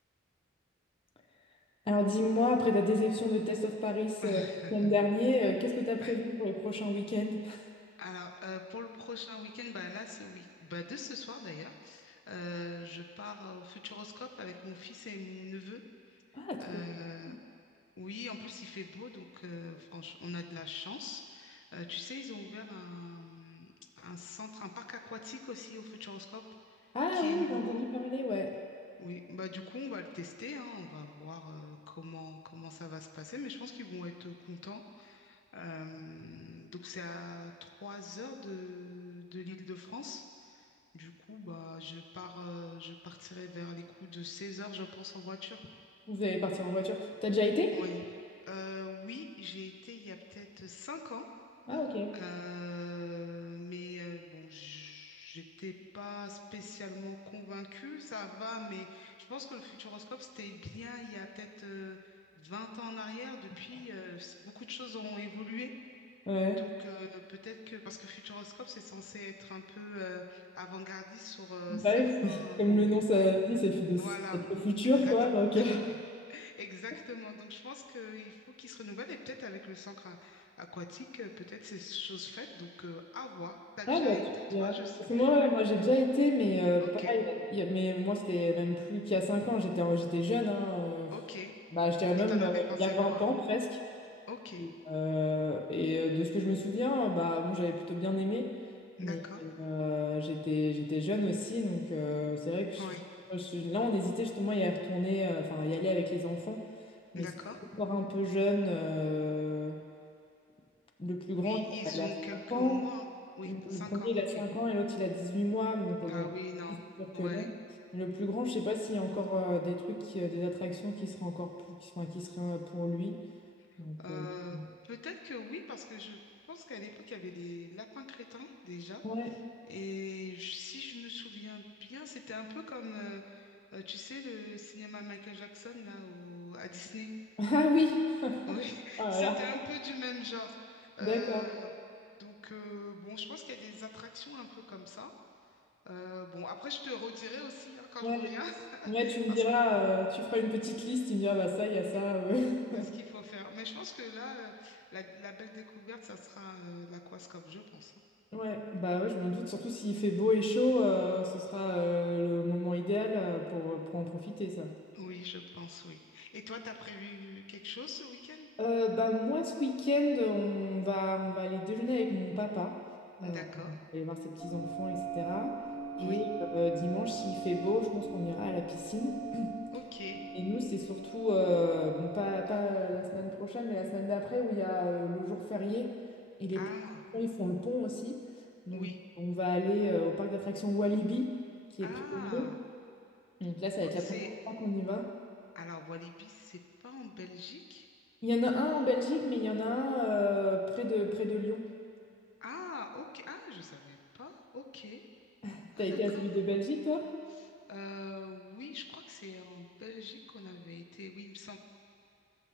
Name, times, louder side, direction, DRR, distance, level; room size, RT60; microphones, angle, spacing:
voice 1, 1.9-4.4 4.7-7.6 16.3-16.6 17.3-17.4 26.9-28.6 46.1-47.8 51.7-52.2 66.3-66.6 71.7-74.0 74.5-75.8 83.9-84.2 84.5-84.8 85.1-91.1 91.7-93.7 94.6-98.5 99.0-102.8 103.3-106.6 107.1-107.3 107.8-109.8 111.0-111.6 111.9-112.8 113.5-116.3 117.0-117.5 117.9-123.2 123.8-124.3 124.5-124.6 129.0-129.3 137.4-138.4 139.0-139.4 141.0-141.4 148.0-148.2 148.9-152.9 158.3-164.7 168.6-172.8 173.2-173.4 173.9-175.5 176.0-176.3 176.5-179.5 180.3-186.0 186.4-186.6 187.1-188.2 188.7-188.9 189.2-191.4 191.8-192.5 193.4-194.2 194.5-195.1 198.2-201.7 205.4-207.1, left 2 dB, 30° left, 2 dB, 0.6 m, -31 dB
voice 2, 4.2-4.9 6.0-6.3 8.0-15.8 16.1-17.4 18.0-26.4 27.1-27.8 29.0-40.2 40.5-40.7 40.9-45.6 47.7-48.0 48.5-51.2 51.7-51.8 52.1-65.7 66.5-71.9 72.2-72.6 73.1-73.3 74.0-74.4 74.8-75.1 75.6-76.0 76.3-85.5 86.8-87.1 91.1-91.6 92.3-93.3 94.3-94.7 99.0-99.4 102.8-103.0 107.2-107.6 111.4-113.1 113.4-114.5 116.1-116.9 117.1-117.5 123.7-124.6 124.9-126.2 126.5-129.0 129.3-137.1 138.5-141.7 142.2-145.1 145.8-149.2 152.7-157.9 164.9-168.5 173.2-173.8 176.0-176.2 179.7-180.2 186.6-187.0 188.7-189.0 191.8-192.6 193.8-194.3 195.6-197.9 202.4-205.1 205.8-206.3 207.4-211.6, left 4 dB, 75° left, 5 dB, 0.6 m, -44 dB
sound 1, 174.4-182.5, right 5 dB, 5° right, 1.5 m, -40 dB
15.5 x 6.8 x 3.0 m, 2.5 s
head